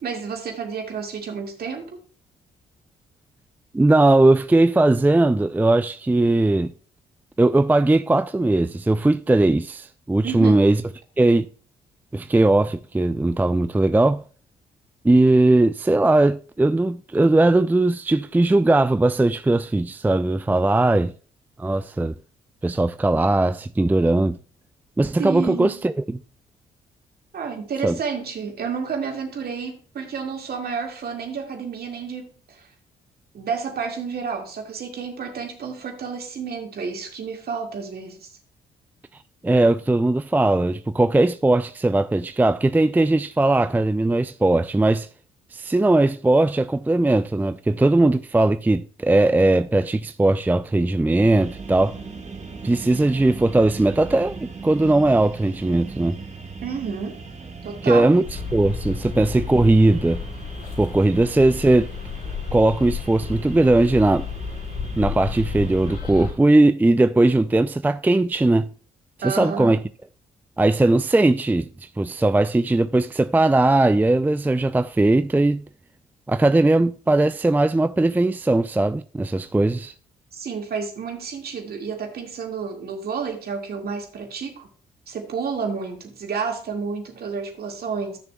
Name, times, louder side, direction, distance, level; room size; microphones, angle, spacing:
voice 1, 0.0-2.0 10.2-10.7 25.2-25.8 27.3-32.7 33.3-38.3 56.6-57.2 57.6-58.1 69.2-69.8 80.3-84.7 85.1-88.2, right 6 dB, 55° right, 2.1 m, -30 dB
voice 2, 3.7-6.7 7.4-10.8 11.2-11.5 12.1-14.2 15.0-21.1 21.6-22.1 22.6-24.4 25.0-26.2 27.8-27.9 39.4-45.1 45.5-51.9 52.6-56.2 57.8-58.3 58.5-60.2 60.8-61.9 62.5-64.3 65.0-68.7 69.2-69.8 70.6-71.7 72.0-75.6 76.3-79.9, right 2 dB, 10° right, 0.4 m, -19 dB
sound 1, 51.2-66.0, right 4 dB, 40° right, 1.5 m, -39 dB
sound 2, 58.2-66.3, left 5 dB, 65° left, 4.9 m, -32 dB
13.5 x 6.8 x 2.3 m
hypercardioid pair, 45°, 19 cm